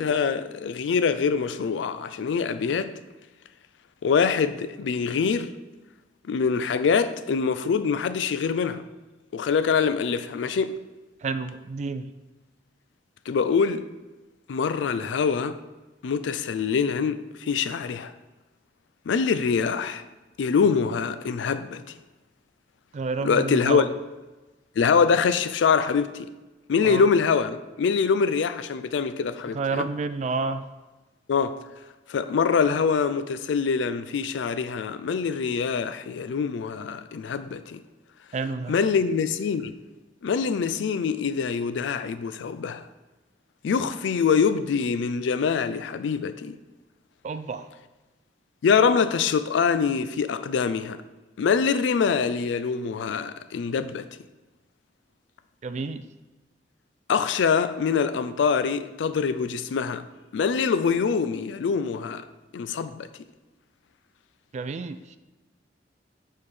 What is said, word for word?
غيرة غير مشروعة، عشان هي أبيات واحد بيغير من حاجات المفروض محدش يغير منها، وخليك أنا اللي مألفها. ماشي حلو. دين كنت بقول مر الهوى متسللا في شعرها، من للرياح يلومها إن هبتي. دلوقتي الهوى الهوى ده خش في شعر حبيبتي، مين اللي يلوم الهوى؟ مين اللي يلوم الرياح عشان بتعمل كده في حبيبتي؟ غيران منه. اه اه فمر الهوى متسللا في شعرها، من للرياح يلومها إن هبتي. من للنسيم من للنسيم إذا يداعب ثوبها، يخفي ويبدي من جمال حبيبتي. أوبا. يا رملة الشطآن في أقدامها، من للرمال يلومها إن دبتي. جميل. أخشى من الأمطار تضرب جسمها، من للغيوم يلومها إن صبتي. جميل.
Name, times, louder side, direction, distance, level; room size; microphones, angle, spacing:
voice 1, 0.0-2.9 4.0-5.5 6.3-8.8 9.3-10.8 13.3-13.9 14.5-15.6 16.0-18.1 19.1-20.0 20.4-21.8 23.2-23.9 24.8-26.3 26.7-29.8 31.3-31.6 32.1-37.8 38.7-39.7 40.2-42.9 43.6-46.6 48.6-51.0 51.4-54.1 57.1-60.0 60.3-62.2 62.5-63.1, left 6 dB, 85° left, 0.4 m, -24 dB
voice 2, 11.2-12.1 22.9-23.9 26.8-27.1 29.5-30.7 38.3-38.8 47.2-47.7 55.6-56.0 64.5-65.2, right 4 dB, 40° right, 0.3 m, -30 dB
7.2 x 4.3 x 3.3 m
head